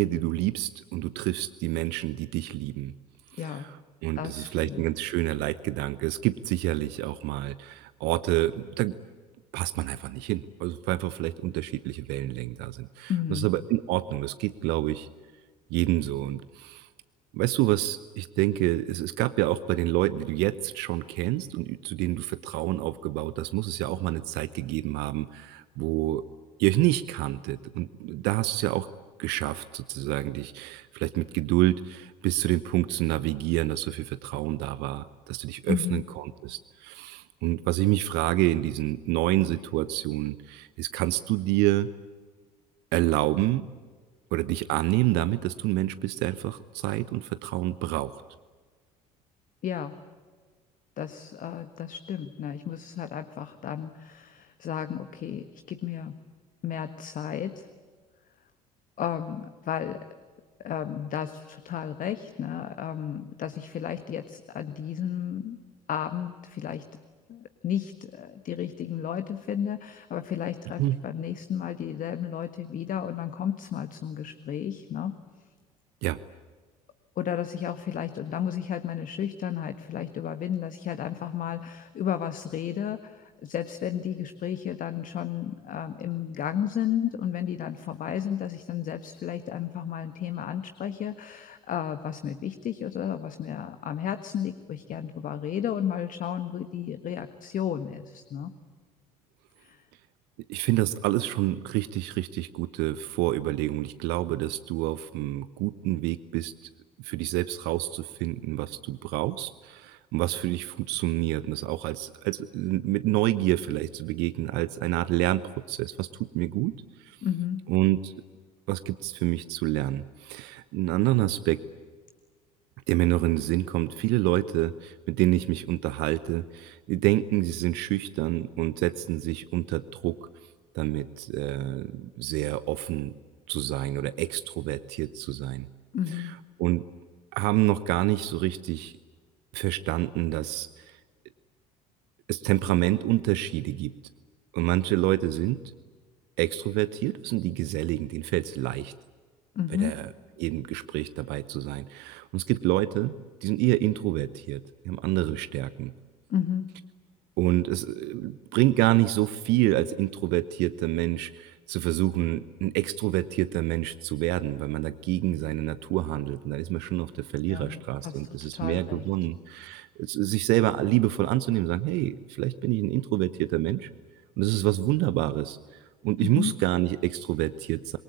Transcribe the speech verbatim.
die du liebst und du triffst die Menschen, die dich lieben. Ja, Und das ist vielleicht ein absolut. ganz schöner Leitgedanke. Es gibt sicherlich auch mal Orte, da passt man einfach nicht hin, also, weil einfach vielleicht unterschiedliche Wellenlängen da sind. Das ist Mhm. aber in Ordnung. Das geht, glaube ich, jedem so. Und weißt du, was ich denke? Es es gab ja auch bei den Leuten, die du jetzt schon kennst und ü zu denen du Vertrauen aufgebaut hast, muss es ja auch mal 'ne Zeit gegeben haben, wo ihr euch nicht kanntet. Und da hast du's ja auch geschafft, sozusagen dich vielleicht mit Geduld bis zu dem Punkt zu navigieren, dass so viel Vertrauen da war, dass du dich öffnen Mhm. konntest. Und was ich mich frage in diesen neuen Situationen ist, kannst du dir erlauben oder dich annehmen damit, dass du 'n Mensch bist, der einfach Zeit und Vertrauen braucht? Ja, das äh, das stimmt, ne? Ich muss es halt einfach dann sagen: „Okay, ich gebe mir mehr Zeit“, ähm, weil, ähm, da hast du total recht, ne, ähm, dass ich vielleicht jetzt an diesem Abend vielleicht nicht, äh, die richtigen Leute finde, aber vielleicht treffe ich Mhm. beim nächsten Mal dieselben Leute wieder und dann kommt's mal zum Gespräch, ne? Ja. Oder dass ich auch vielleicht und da muss ich halt meine Schüchternheit vielleicht überwinden, dass ich halt einfach mal über was rede, selbst wenn die Gespräche dann schon, ähm, im Gang sind und wenn die dann vorbei sind, dass ich dann selbst vielleicht einfach mal 'n Thema anspreche, äh, was mir wichtig ist oder was mir am Herzen liegt, wo ich gern drüber rede und mal schauen, wie die Reaktion ist, ne? Ich finde das alles schon richtig, richtig gute Vorüberlegungen. Ich glaube, dass du auf'm guten Weg bist, für dich selbst rauszufinden, was du brauchst und was für dich funktioniert und das auch als als m mit Neugier vielleicht zu begegnen, als eine Art Lernprozess. Was tut mir gut Mhm. und was gibt's für mich zu lernen? 'N anderen Aspekt, der mir noch in den Sinn kommt, viele Leute, mit denen ich mich unterhalte, die denken, sie sind schüchtern und setzen sich unter Druck, damit, äh, sehr offen zu sein oder extrovertiert zu sein Mhm. und haben noch gar nicht so richtig verstanden, dass es Temperamentunterschiede gibt. Und manche Leute sind extrovertiert, das sind die Geselligen, denen fällt's leicht, bei Mhm. der jedem Gespräch dabei zu sein. Und es gibt Leute, die sind eher introvertiert, die haben andere Stärken. Mhm. Und es, äh, bringt gar nicht so viel als introvertierter Mensch zu versuchen, 'n extrovertierter Mensch zu werden, weil man da gegen seine Natur handelt. Und da ist man schon auf der Ja, Verliererstraße hast und du es ist total mehr recht. gewonnen, s sich selber a liebevoll anzunehmen, sagen: „Hey, vielleicht bin ich 'n introvertierter Mensch und das ist was Wunderbares und ich muss Mhm. gar nicht extrovertiert sei“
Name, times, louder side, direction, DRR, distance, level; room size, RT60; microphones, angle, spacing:
voice 1, 0.0-2.9 3.3-3.8 4.0-9.0 9.5-15.1 15.7-16.9 17.3-26.2 26.6-28.9 29.2-41.9 42.9-43.7 44.3-48.1 70.8-71.0 76.0-76.2 100.5-106.5 107.0-116.7 117.0-117.2 117.7-118.1 118.7-121.6 122.9-130.2 130.7-133.1 133.5-135.7 136.1-136.3 136.6-136.8 137.3-138.9 139.5-141.0 142.3-144.0 144.5-145.6 146.4-148.9 149.7-150.1 150.4-153.2 153.4-155.9 157.4-173.9 174.4-175.6 176.0-178.0, right 16 dB, 55° right, 15 dB, 0.9 m, -27 dB
voice 2, 4.2-4.8 13.1-13.5 35.7-36.0 49.6-49.9 51.0-56.1 56.6-57.7 59.0-60.0 60.6-65.6 65.9-66.8 67.3-75.1 77.2-98.5 99.6-99.8 117.2-117.6 135.9-136.3 149.5-149.9 156.3-156.6 167.5-169.1 176.2-176.5, left 9 dB, 40° left, 11 dB, 1.5 m, -32 dB
27.0 x 22.5 x 9.7 m, 1.5 s
figure-of-eight pair, 60°, 20 cm